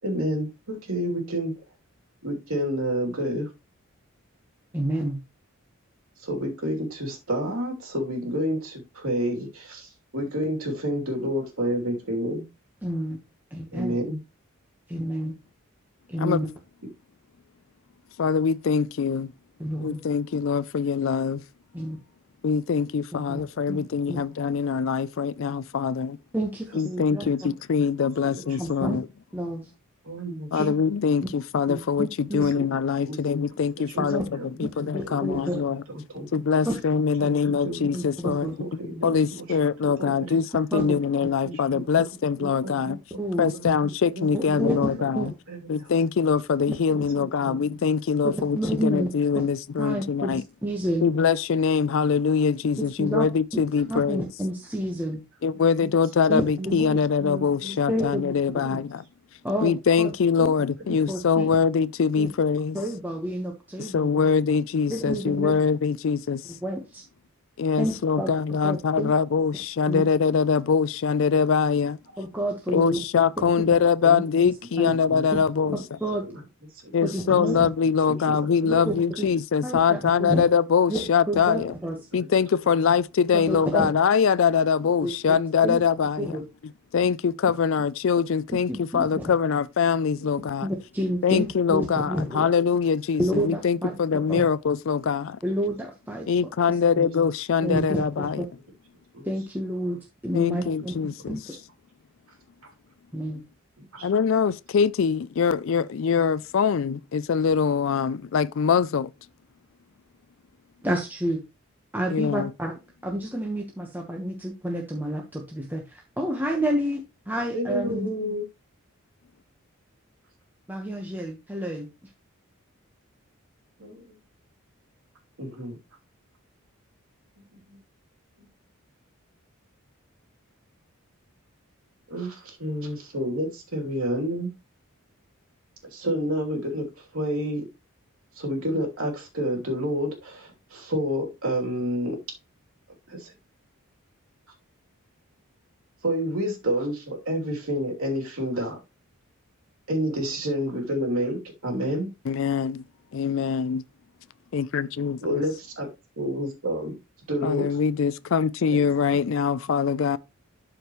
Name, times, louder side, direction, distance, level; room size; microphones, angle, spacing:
voice 1, 0.0-1.6 2.2-3.5 6.2-12.5 13.7-14.2 28.5-28.9 30.0-30.8 32.5-32.6 33.0-33.2 33.9-35.2 35.6-36.4 37.2-37.9 38.2-39.6 39.8-40.4 41.4-41.8 42.4-43.0 43.4-44.6 45.0-45.1 45.5-45.9 46.9-47.7 55.5-55.9 56.6-56.8 57.2-57.8 58.6-58.8 60.4-60.5 74.0-74.2 74.8-75.3 75.6-75.8 76.2-76.4 76.7-77.4 78.2-78.4 78.6-79.0 82.1-82.3 82.6-82.7 90.2-90.3 96.9-97.1 99.1-99.3 103.9-104.1 117.5-118.4 123.8-124.2 125.4-125.8 127.4-127.8 128.4-128.5 132.1-134.5 135.8-137.7 138.3-142.2 143.1-143.3 146.0-148.8 149.9-152.1 155.2-155.9 156.2-157.0 157.3-157.8, equal, 75° right, 2.9 m, -30 dB
voice 2, 4.7-5.2 12.8-13.2 13.5-13.9 14.9-15.4 16.1-16.5 19.6-20.0 21.7-22.0 23.1-23.4 23.7-23.8 24.1-24.2 26.3-27.5 28.6-29.0 29.3-29.7 30.6-30.7 31.7-32.4 34.0-34.2 34.6-35.6 36.6-36.7 37.9-38.6 40.7-41.0 43.2-43.5 44.3-44.9 45.1-45.3 46.7-46.8 48.2-49.1 49.3-49.4 49.8-51.1 52.8-53.3 53.5-53.6 53.9-55.2 56.3-56.4 56.8-57.0 57.9-58.3 59.4-60.1 60.9-61.6 62.1-62.3 62.7-64.2 64.9-65.5 66.6-67.0 67.8-68.3 68.6-69.1 69.9-70.0 72.2-73.0 73.4-73.5 74.8-74.9 76.0-76.3 77.0-77.7 78.7-79.3 79.6-80.4 80.9-82.0 83.3-83.9 85.0-85.4 85.6-85.8 86.2-86.4 88.5-89.2 90.6-92.5 93.2-94.4 95.4-96.3 97.6-98.5 99.2-101.0 101.3-101.4 103.1-103.4 110.8-111.4 111.9-112.7 113.0-118.1 120.7-121.9, equal, 10° right, 1.1 m, -29 dB
voice 3, 18.2-19.3 19.8-21.4 22.4-26.2 26.8-29.0 30.5-34.2 34.6-35.8 36.3-38.6 39.0-43.0 43.4-45.3 45.7-50.4 51.0-54.2 55.4-59.0 59.6-62.8 63.8-66.4 67.6-72.0 72.7-75.8 76.9-81.7 82.1-86.4 86.9-90.7 91.2-95.4 96.3-98.4 100.3-101.4 104.0-109.1 112.1-112.5 152.3-152.8 153.1-153.8 154.5-155.2 157.4-160.2, left 6 dB, 60° left, 0.4 m, -23 dB
12.5 x 5.1 x 3.1 m
head